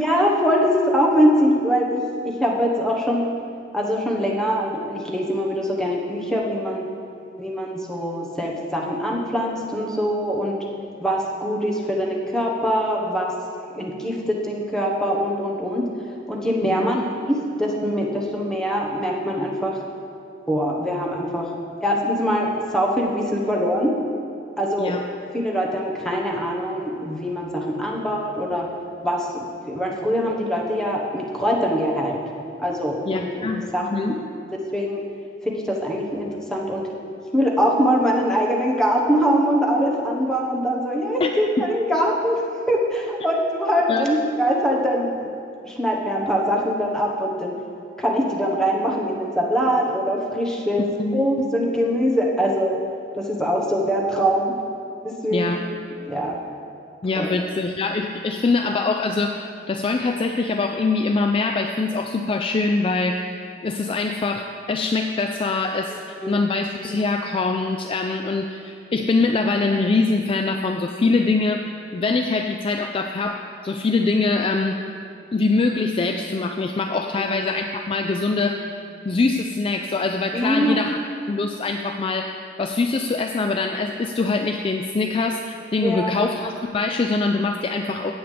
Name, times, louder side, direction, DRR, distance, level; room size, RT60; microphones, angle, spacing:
voice 1, 0.0-2.0 2.4-3.3 3.7-6.9 7.4-10.6 11.0-13.3 13.7-15.9 16.3-19.7 20.5-21.5 21.8-23.9 24.6-25.0 25.3-28.7 29.0-32.2 32.6-34.1 34.7-35.0 35.4-36.8 37.3-42.4 42.7-45.3 45.6-47.6 48.0-50.9 51.1-52.8 53.1-54.5 55.0-55.7 56.0-56.4 57.1-57.4 66.2-66.4 77.1-77.3 80.3-80.8 85.8-86.1, equal, 5° left, -2 dB, 1.2 m, -23 dB
voice 2, 33.1-34.1 41.2-41.3 43.9-44.1 51.0-51.5 55.3-55.7 57.0-74.8 75.3-78.8 79.1-81.0 81.3-88.1, left 3 dB, 30° left, 5 dB, 0.3 m, -23 dB
17.0 x 7.2 x 3.4 m, 2.5 s
head